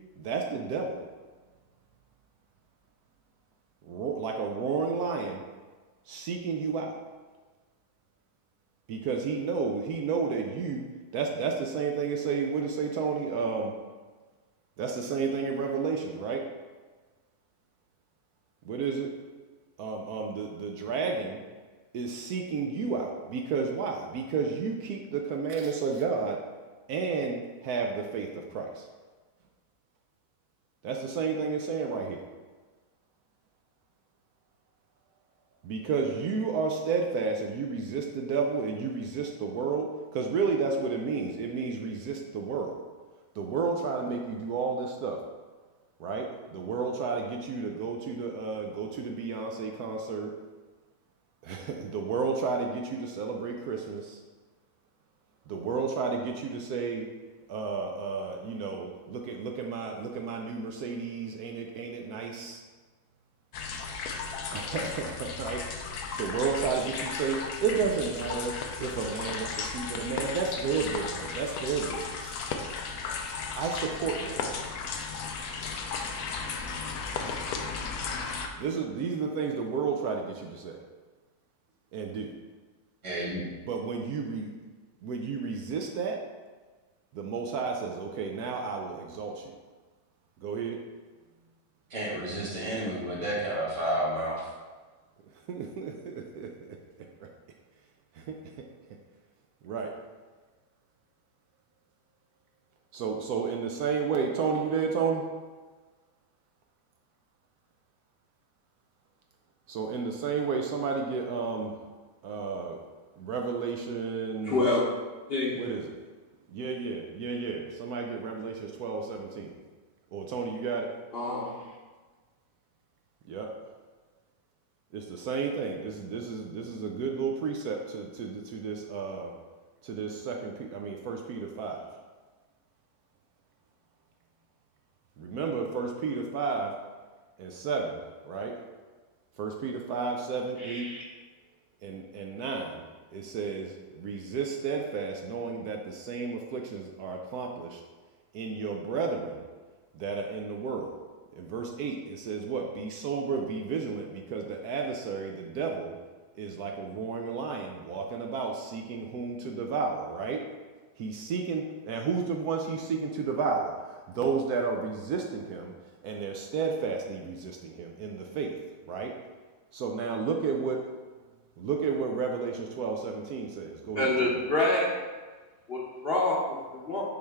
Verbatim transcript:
That's the devil. Like a roaring lion seeking you out. Because he knows, he know that you, that's that's the same thing as say, what did it say, Tony? Um, that's the same thing in Revelation, right? What is it? Um, um, the, the dragon is seeking you out. Because why? Because you keep the commandments of God and have the faith of Christ. That's the same thing it's saying right here. Because you are steadfast and you resist the devil and you resist the world, because really that's what it means. It means resist the world. The world trying to make you do all this stuff, right? The world trying to get you to go to the uh, go to the Beyonce concert. The world trying to get you to celebrate Christmas. The world trying to get you to say, uh, uh, you know, look at look at my look at my new Mercedes. Ain't it ain't it nice? Right? The world tries to get you to say, it doesn't matter if a man wants to sleep with a man. That's their business. That's their business. I support it. This is these are the things the world try to get you to say and do. And but when you re, when you resist that, the Most High says, "Okay, now I will exalt you." Go ahead. Can't resist the enemy with that kind of foul mouth. Right. Right. So, so in the same way, Tony, you there, Tony? So in the same way, somebody get um uh Revelation twelve. What is it? Yeah, yeah, yeah, yeah. Somebody get Revelation twelve, seventeen. Or Tony, you got it? Um. Yep. It's the same thing. This is this is this is a good little precept to to to this uh to this second I mean First Peter five. Remember First Peter five and seven, right? First Peter five, seven, eight, and, and nine. It says, resist steadfast, knowing that the same afflictions are accomplished in your brethren that are in the world. In verse eight, it says what? Be sober, be vigilant, because the adversary, the devil, is like a roaring lion walking about seeking whom to devour, right? He's seeking, and who's the ones he's seeking to devour? Those that are resisting him, and they're steadfastly resisting him in the faith, right? So now look at what look at what Revelation twelve, seventeen says. Go ahead. And the dragon was wrong.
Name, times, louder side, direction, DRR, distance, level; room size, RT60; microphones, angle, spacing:
voice 1, 0.2-1.0 3.8-5.4 6.1-6.9 8.9-10.8 11.1-13.7 14.8-16.4 18.6-19.1 19.8-21.4 21.9-26.4 26.9-28.9 30.8-32.2 35.6-42.8 43.4-45.2 46.0-50.3 51.4-54.2 55.5-57.1 57.5-62.6 64.5-65.6 66.2-72.4 73.6-74.4 78.5-80.8 81.9-82.3 83.7-84.5 85.0-86.2 87.1-89.6 90.4-90.8 95.5-96.8 97.2-97.3 98.2-98.4 99.6-99.9 102.9-105.2 109.7-111.8 112.2-112.8 113.2-114.7 115.6-115.8 116.5-119.5 120.1-120.9 123.3-123.5 124.9-129.3 129.8-131.9 135.2-136.7 137.4-138.6 139.4-140.9 141.8-142.8 143.1-147.8 148.3-149.4 149.9-150.9 151.3-155.9 156.4-160.4 161.0-165.7 166.0-168.6 168.9-169.1 169.7-170.8 171.6-174.4, right 5 dB, 75° right, 2 dB, 1.1 m, -32 dB
sound 1, 63.5-78.5, left 5 dB, 75° left, 1.1 m, -35 dB
voice 2, 83.0-83.5 91.9-94.5, right 1 dB, 50° right, -6 dB, 2.1 m, -31 dB
voice 3, 114.4-114.8 115.3-115.6 121.1-121.5 140.6-141.1 173.9-174.9 175.7-177.0, left 2 dB, 45° left, -4 dB, 0.9 m, -27 dB
8.5 x 3.2 x 3.4 m, 1.3 s
omnidirectional pair, 1.7 m